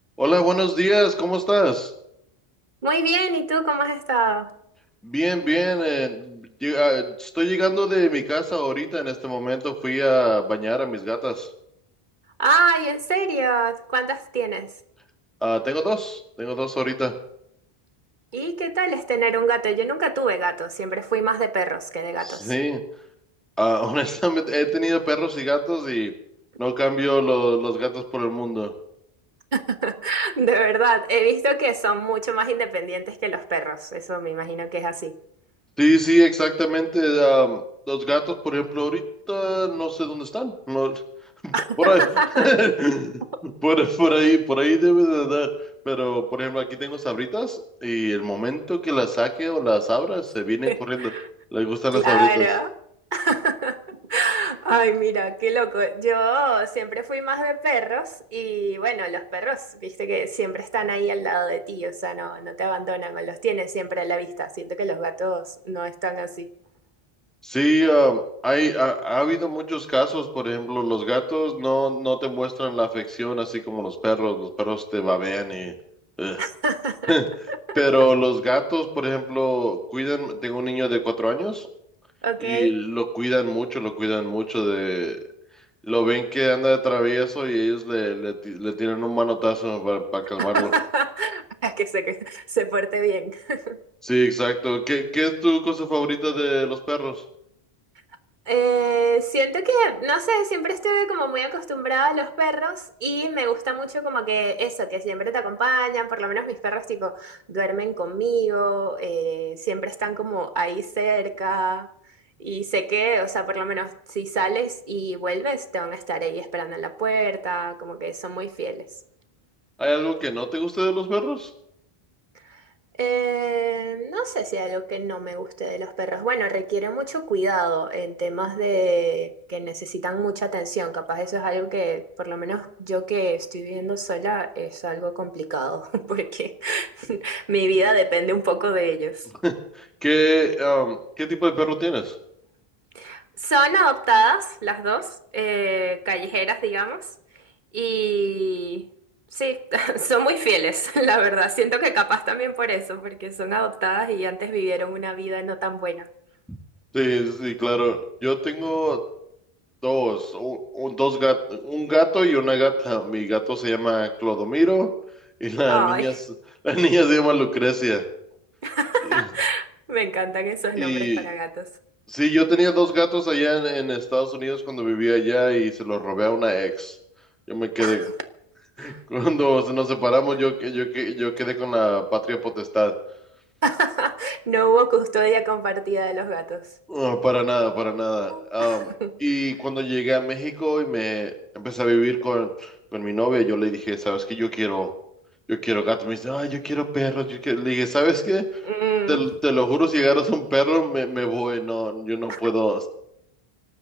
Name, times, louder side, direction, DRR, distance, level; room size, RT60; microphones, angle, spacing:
voice 1, 0.2-1.9 5.0-11.5 15.4-17.1 22.2-22.8 23.6-26.1 26.6-28.7 35.8-39.0 39.3-41.0 41.4-42.0 42.4-45.5 45.9-51.1 51.5-52.5 67.4-75.7 76.2-76.4 77.1-77.2 77.7-81.7 82.4-85.2 85.9-90.7 94.0-97.2 119.8-121.5 139.4-142.1 156.5-156.6 156.9-159.0 159.8-164.9 165.4-166.1 166.6-168.0 169.1-169.2 170.8-171.3 172.1-177.0 177.5-178.0 178.8-182.9 186.9-188.9 189.2-194.9 195.5-198.6 199.1-202.9, right 1 dB, ahead, 3 dB, 2.4 m, -23 dB
voice 2, 2.8-4.5 12.4-14.7 18.3-22.5 29.5-35.1 41.5-42.5 50.7-51.3 51.9-52.7 53.1-66.5 76.4-77.1 77.5-77.8 82.2-82.7 90.4-93.8 98.5-111.9 112.4-118.8 123.0-139.2 142.9-147.0 147.7-148.8 149.3-156.1 165.7-166.1 168.6-171.7 177.8-178.1 178.8-179.0 183.6-186.6 188.3-189.1 198.7-199.2 202.3-202.4, right 4 dB, 50° right, 9 dB, 1.5 m, -24 dB
25.5 x 12.5 x 3.8 m, 0.73 s
omnidirectional pair, 1.0 m